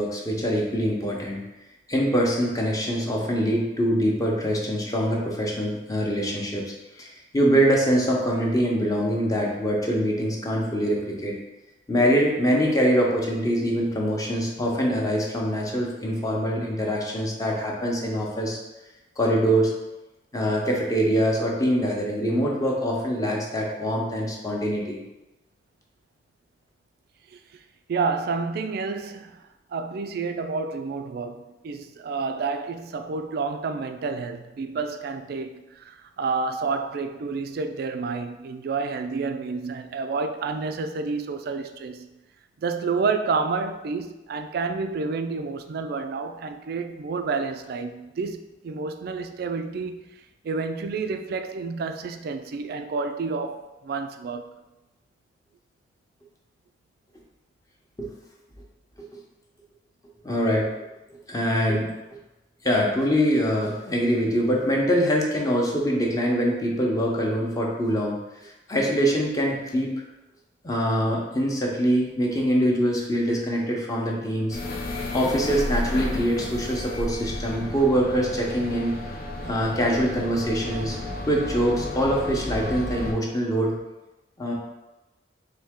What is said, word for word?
which are equally important. In person connections often lead to deeper trust and stronger professional uh, relationships. You build a sense of community and belonging that virtual meetings can't fully replicate. Many, many career opportunities, even promotions, often arise from natural informal interactions that happens in office corridors, uh, cafeterias, or team gathering. Remote work often lacks that warmth and spontaneity. Yeah, something else appreciate about remote work is uh, that it support long-term mental health. People can take a short break to reset their mind, enjoy healthier meals, and avoid unnecessary social stress. The slower, calmer pace and can be prevent emotional burnout and create more balanced life. This emotional stability eventually reflects in consistency and quality of one's work. All right. And yeah, truly uh, agree with you. But mental health can also be declined when people work alone for too long. Isolation can creep uh, in subtly, making individuals feel disconnected from the teams. Offices naturally create social support system, co-workers checking in, uh, casual conversations, quick jokes, all of which lightens the emotional load uh,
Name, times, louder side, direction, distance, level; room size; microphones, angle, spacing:
voice 1, 0.0-1.4 1.9-7.1 7.3-11.3 11.9-18.6 19.2-19.7 20.3-25.0 58.0-58.1 59.1-59.2 60.2-60.7 61.3-62.2 62.6-68.2 68.4-69.9 70.6-74.6 75.1-79.0 79.4-81.0 81.3-83.8 84.4-84.5, equal, 20° left, 0.7 m, -24 dB
voice 2, 27.9-29.4 29.7-42.1 42.6-50.1 50.4-54.5, right 4 dB, 60° right, 0.3 m, -29 dB
sound 1, 74.5-83.1, left 1 dB, 55° left, 0.6 m, -32 dB
4.1 x 2.8 x 3.6 m
head